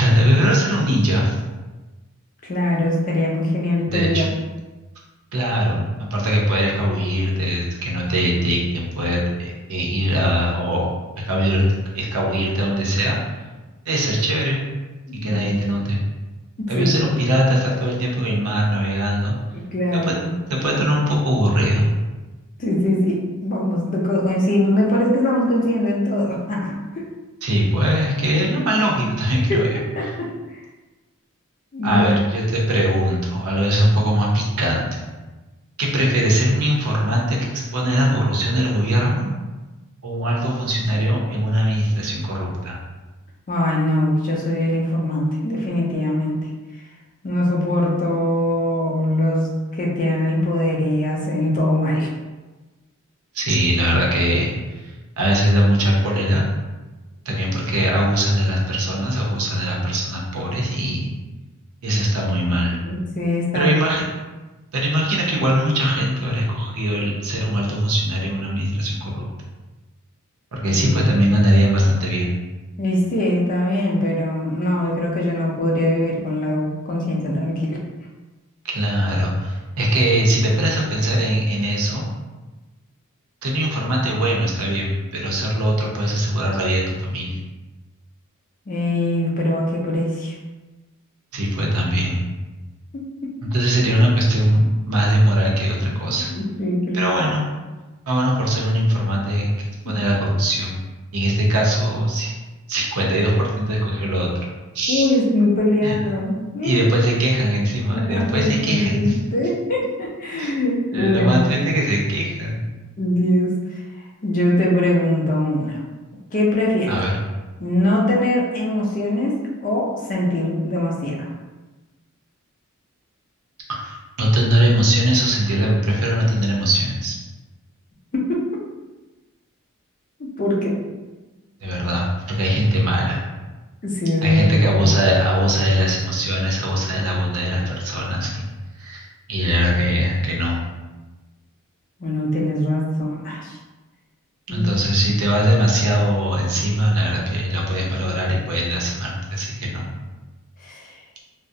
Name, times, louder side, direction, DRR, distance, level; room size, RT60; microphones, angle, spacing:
voice 1, 0.0-1.4 3.9-4.2 5.3-10.9 11.2-11.6 11.9-13.2 13.9-14.6 15.1-16.0 16.7-19.4 19.9-20.2 20.5-21.9 27.4-30.1 31.8-35.0 35.8-39.4 40.0-42.8 53.3-54.5 54.8-56.4 57.3-61.1 61.8-62.8 63.5-64.0 64.7-69.3 70.5-72.3 78.7-82.0 83.4-87.4 91.3-92.2 93.4-96.3 96.9-97.4 98.1-100.8 101.1-102.3 102.7-104.3 104.7-105.1 105.8-105.9 106.6-109.2 110.4-110.5 110.9-112.6 116.9-117.1 123.7-127.1 131.6-133.2 134.2-138.4 138.8-140.6 144.5-149.8, equal, 85° right, -2 dB, 0.6 m, -20 dB
voice 2, 2.4-4.3 15.2-15.4 16.6-16.9 19.7-20.4 22.6-23.2 23.4-27.0 30.0-30.3 31.7-32.1 43.5-46.4 47.2-49.5 49.8-52.1 62.8-63.7 70.7-70.9 72.8-77.8 88.7-90.3 92.9-93.0 95.9-97.1 99.9-100.0 104.9-106.8 107.9-111.5 113.0-113.5 114.2-115.8 116.3-116.9 117.6-119.4 119.6-121.3 128.1-128.4 130.2-130.7 133.8-134.8 142.0-143.6 144.5-144.7 150.6-151.0, left 1 dB, 40° left, -2 dB, 0.5 m, -21 dB
2.3 x 2.0 x 2.6 m, 1.2 s
head